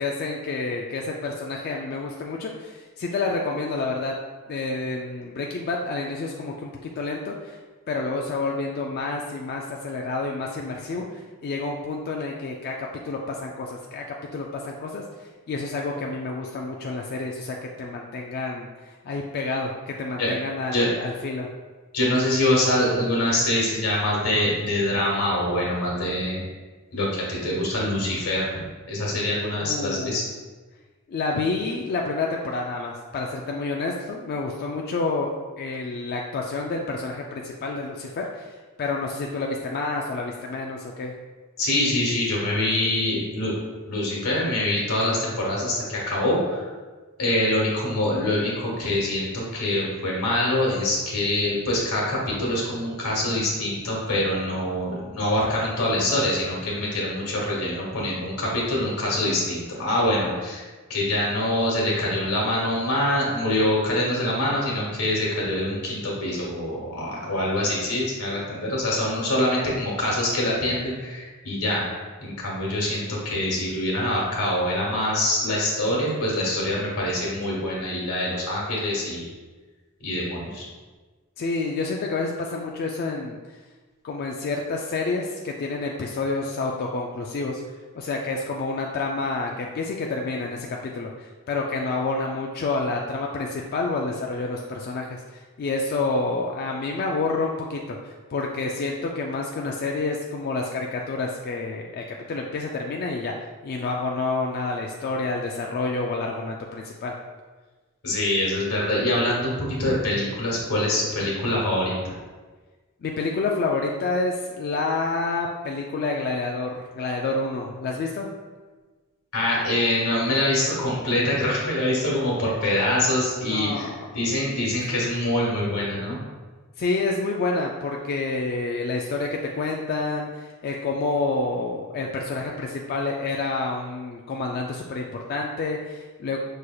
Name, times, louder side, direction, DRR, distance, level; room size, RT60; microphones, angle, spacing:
voice 1, 0.0-4.1 4.5-7.6 7.9-21.5 29.6-30.3 31.1-35.3 35.6-38.5 38.8-41.1 81.4-83.4 84.0-87.6 87.9-107.1 113.0-118.3 123.5-124.1 124.8-124.9 126.8-136.4, left 3 dB, 45° left, 0 dB, 0.3 m, -29 dB
voice 2, 21.9-26.4 26.9-28.4 28.9-30.2 41.6-43.5 43.9-46.6 47.2-60.6 60.9-71.8 72.2-79.3 80.0-80.7 108.0-112.0 119.3-123.9 124.1-126.2, left 1 dB, 85° left, -4 dB, 1.5 m, -24 dB
5.6 x 3.2 x 2.2 m, 1.3 s
head